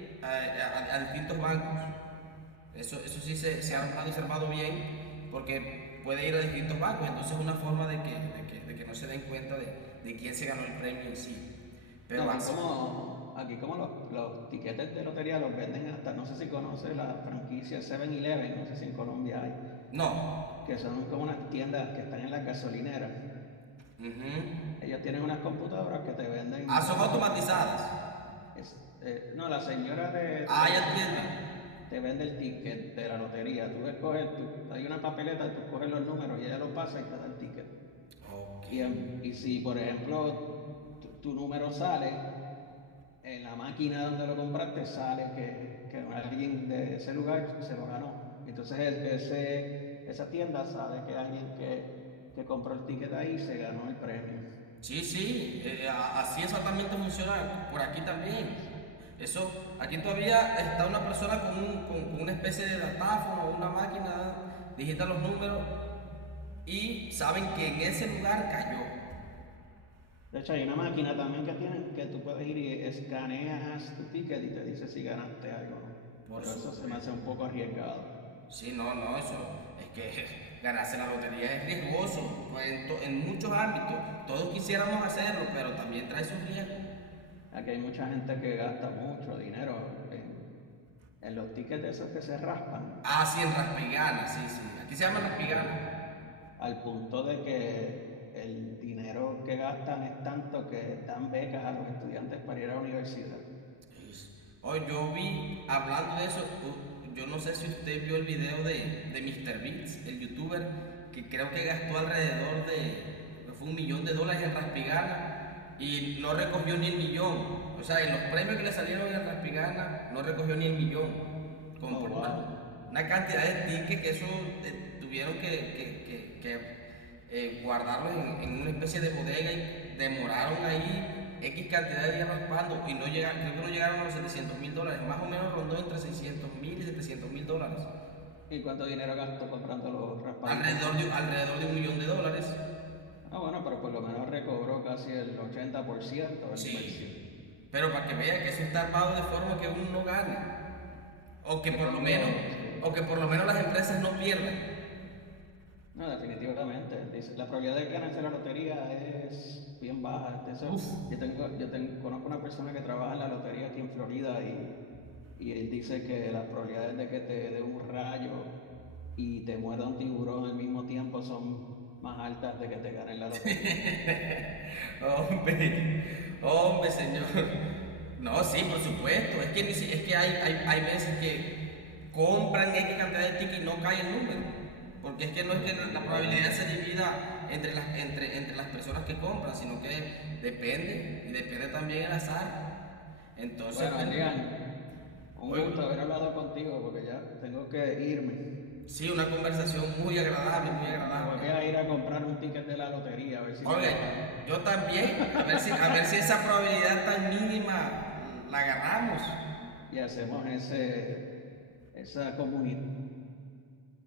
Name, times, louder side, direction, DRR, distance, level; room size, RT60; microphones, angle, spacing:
voice 1, 0.2-1.9 2.7-4.9 5.3-5.7 6.0-9.7 10.0-11.4 12.1-12.5 19.9-20.3 24.0-24.6 26.7-27.9 30.5-31.3 38.2-38.9 39.5-39.6 54.8-58.6 59.0-65.7 66.7-69.0 76.3-77.0 78.5-79.5 79.8-80.4 80.6-86.8 93.0-95.8 103.9-104.3 104.6-113.1 113.4-115.2 115.8-121.2 121.8-122.3 122.9-131.1 131.4-137.8 140.5-142.5 146.6-147.1 147.7-150.4 151.4-152.3 152.8-154.7 160.7-160.9 173.4-177.9 178.2-181.5 182.1-184.5 185.0-192.6 193.4-194.3 195.4-195.8 198.9-201.4 203.6-204.0 204.5-209.4, right 4 dB, 35° right, 1 dB, 3.6 m, -32 dB
voice 2, 12.2-19.5 20.6-23.2 24.8-27.2 28.5-28.7 29.0-30.8 31.1-31.3 31.9-37.7 38.7-40.4 41.0-42.2 43.2-48.2 48.5-49.7 50.1-51.9 52.3-54.4 70.3-75.9 76.4-78.1 87.5-90.4 91.2-93.0 95.1-95.7 96.6-98.0 98.3-103.4 121.9-122.5 138.5-140.8 143.3-147.1 151.7-152.8 155.9-160.7 161.1-164.7 165.4-168.5 169.2-171.6 172.0-173.8 185.5-186.6 193.7-194.6 195.4-198.4 200.8-204.2 205.0-206.0 209.9-211.2 211.9-212.7, left 5 dB, 55° left, 3 dB, 2.9 m, -35 dB
23.0 x 22.0 x 9.6 m, 2.3 s
cardioid pair, 130°, 46 cm